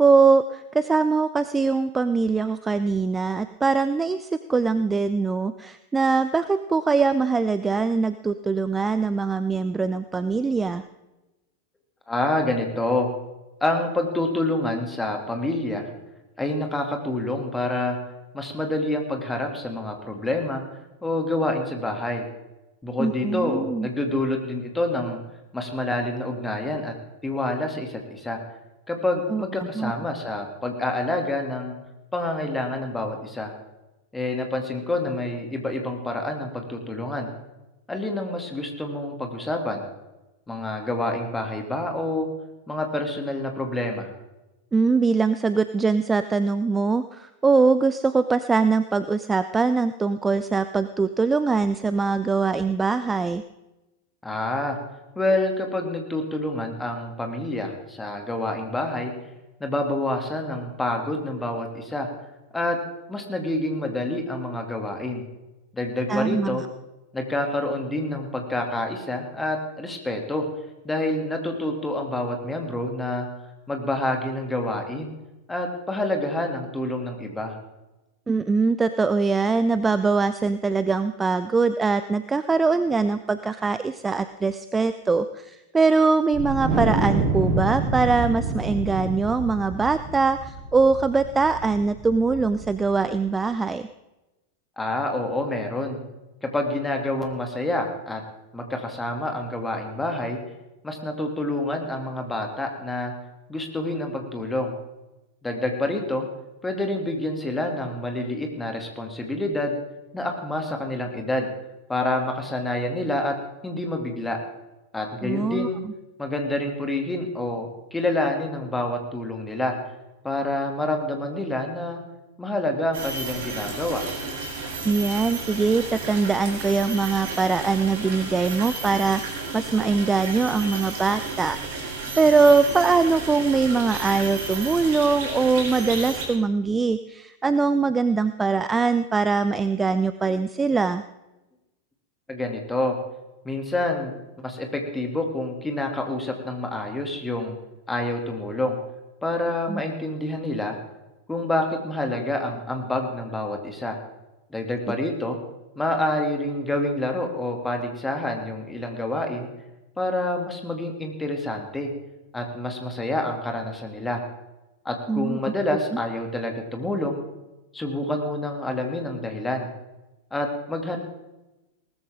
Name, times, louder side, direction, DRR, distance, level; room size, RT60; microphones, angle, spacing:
voice 1, 0.0-10.8 23.0-23.9 29.3-29.4 29.8-29.9 44.7-53.4 66.1-66.6 78.3-93.9 115.2-115.7 124.8-141.0 149.7-149.8 165.1-165.5, right 4 dB, 15° right, 12 dB, 0.5 m, -22 dB
voice 2, 12.1-13.1 13.6-15.9 16.4-18.0 18.3-20.6 21.0-22.3 22.8-25.2 25.5-26.9 27.2-28.4 28.9-31.7 32.1-33.5 34.1-37.3 37.9-39.8 40.5-42.3 42.7-44.1 54.2-54.8 55.2-59.1 59.6-62.1 62.5-62.8 63.1-65.2 65.7-66.6 67.1-70.5 70.8-73.3 73.7-75.1 75.5-77.6 94.8-96.0 96.4-98.2 98.5-100.4 100.8-103.1 103.5-104.7 105.4-106.3 106.6-109.8 110.1-111.5 111.9-113.4 113.6-114.4 114.9-115.8 116.2-119.7 120.2-122.0 122.4-124.0 142.3-143.0 143.4-147.5 147.9-148.8 149.2-150.8 151.3-154.0 154.5-155.4 155.8-159.5 160.0-161.9 162.3-164.2 164.8-167.2 167.7-169.7 170.3-171.0, left 1 dB, 10° left, 3 dB, 2.6 m, -27 dB
Wind, 86.3-92.9, right 2 dB, 30° right, 3.4 m, -27 dB
sound 1, 122.9-136.3, right 3 dB, 55° right, 3.4 m, -32 dB
18.5 x 14.0 x 3.7 m, 0.99 s
figure-of-eight pair, 90°, 0 cm